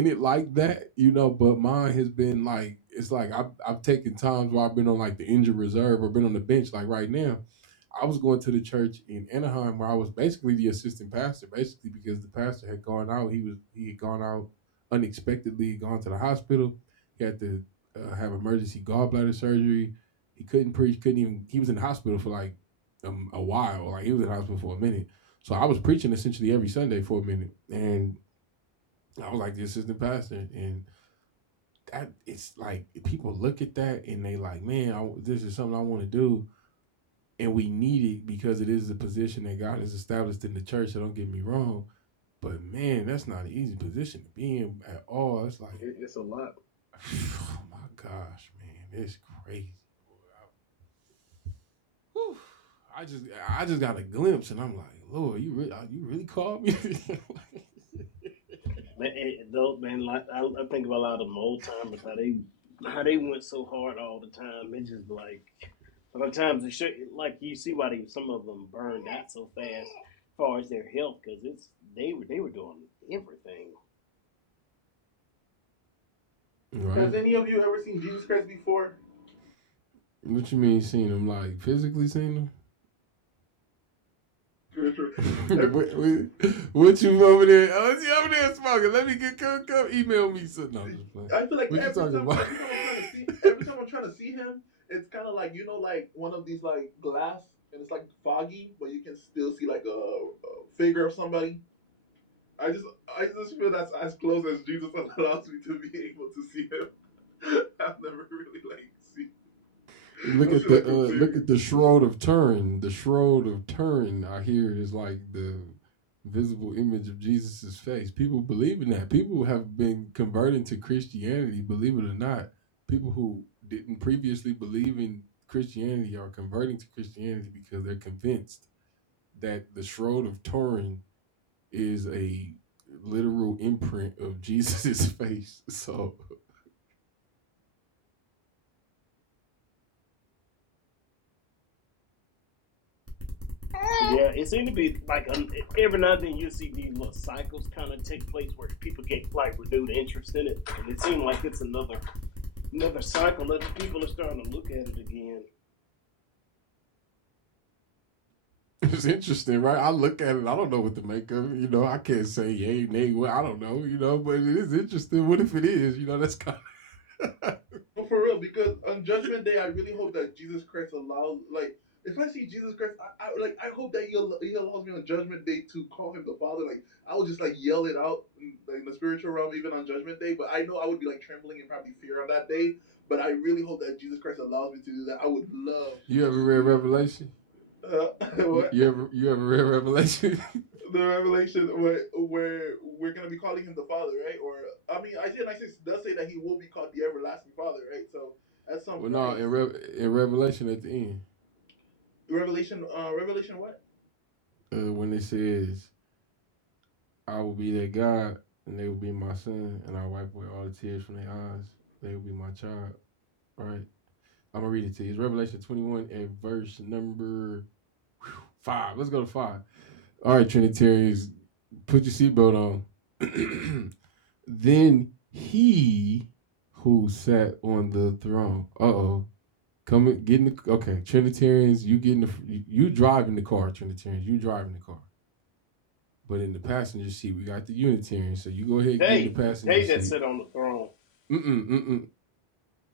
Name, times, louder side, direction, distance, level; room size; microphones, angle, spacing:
voice 1, 0.0-7.4 7.9-14.4 14.9-16.7 17.2-17.6 17.9-19.9 20.5-22.5 23.0-25.0 25.4-28.2 29.2-30.8 31.9-36.4 37.4-41.8 42.4-45.7 47.0-48.3 48.9-49.1 49.5-49.6 52.2-52.4 52.9-57.2 57.9-58.3 58.7-58.8 76.7-77.1 80.2-82.5 85.2-91.3 91.7-93.1 93.4-93.5 109.9-115.7 116.2-122.5 122.9-125.2 125.5-128.4 129.4-131.0 131.7-132.5 132.9-136.1 158.8-167.5 186.1-187.3 188.5-190.5 199.0-201.2 204.7-205.8 207.3-208.3 208.7-211.6 212.0-212.9 213.6-213.8 214.5-217.6 218.2-219.6 219.9-221.3 221.7-222.8 223.2-223.9 224.5-225.1 225.3-226.2 226.8-229.2 229.9-235.0 236.3-240.1 241.3-242.1, right 7 dB, 75° right, 0.8 m, -26 dB
voice 2, 45.8-46.5 59.0-62.5 62.8-65.4 66.1-70.0 70.4-71.6 71.8-73.8 143.7-152.2 152.7-155.5 239.0-239.3 239.7-240.9, left 9 dB, 85° left, 0.8 m, -30 dB
voice 3, 76.8-79.3 84.7-85.7 90.8-91.0 91.3-94.6 94.9-97.4 97.7-101.6 102.6-106.9 107.4-108.9 109.2-109.3 110.1-111.3 168.0-171.7 172.0-176.8 177.1-182.7 183.1-186.0 186.3-186.8 187.8-188.7 190.8-198.3 198.7-199.4 202.3-203.7, equal, 10° left, 1.2 m, -30 dB
sound 1, 143.1-155.1, left 1 dB, 15° right, 0.7 m, -39 dB
3.7 x 2.2 x 2.2 m
omnidirectional pair, 1.1 m